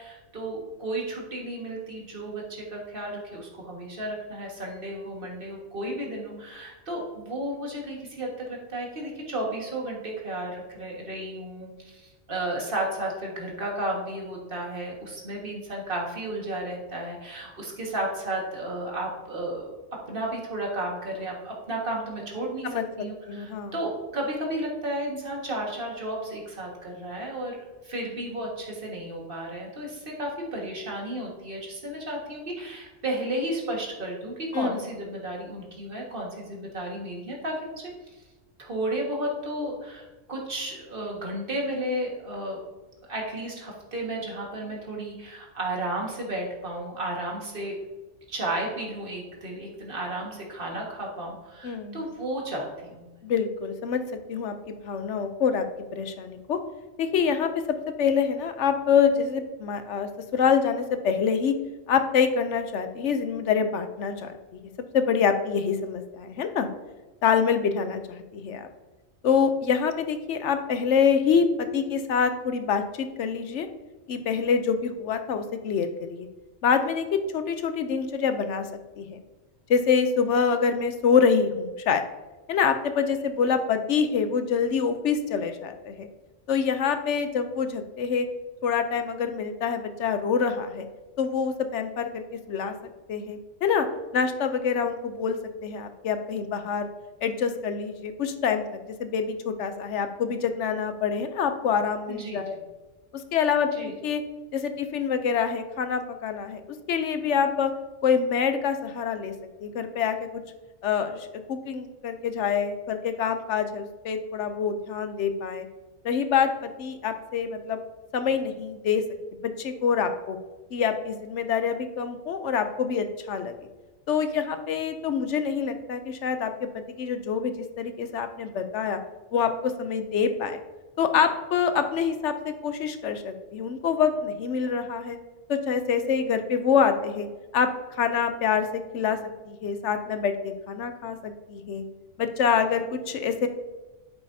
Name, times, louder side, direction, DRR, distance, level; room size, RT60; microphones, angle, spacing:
voice 1, 0.0-19.7 20.1-38.2 38.6-42.6 43.1-47.8 48.3-53.2 102.1-102.4 103.8-103.9, right 1 dB, 45° right, -1 dB, 1.9 m, -33 dB
voice 2, 23.3-23.7 34.5-34.8 51.6-52.0 53.2-54.0 54.3-55.7 55.9-56.6 57.0-57.5 58.0-61.5 61.9-64.3 64.9-66.7 67.2-68.7 69.2-73.7 74.1-76.3 76.6-78.7 79.0-79.2 79.7-82.1 82.5-86.1 86.5-88.3 88.6-90.9 91.2-92.7 93.1-93.9 94.1-96.9 97.2-98.7 99.0-102.6 103.3-103.7 104.0-104.2 104.5-107.7 108.0-109.3 109.6-110.4 110.8-115.7 116.0-117.8 118.1-119.0 119.4-120.4 120.7-123.5 124.1-129.0 129.3-130.6 131.0-135.2 135.5-137.3 137.5-139.2 139.5-141.8 142.2-143.5, left 6 dB, 70° left, 8 dB, 1.0 m, -26 dB
9.5 x 8.3 x 2.7 m, 1.2 s
omnidirectional pair, 1.3 m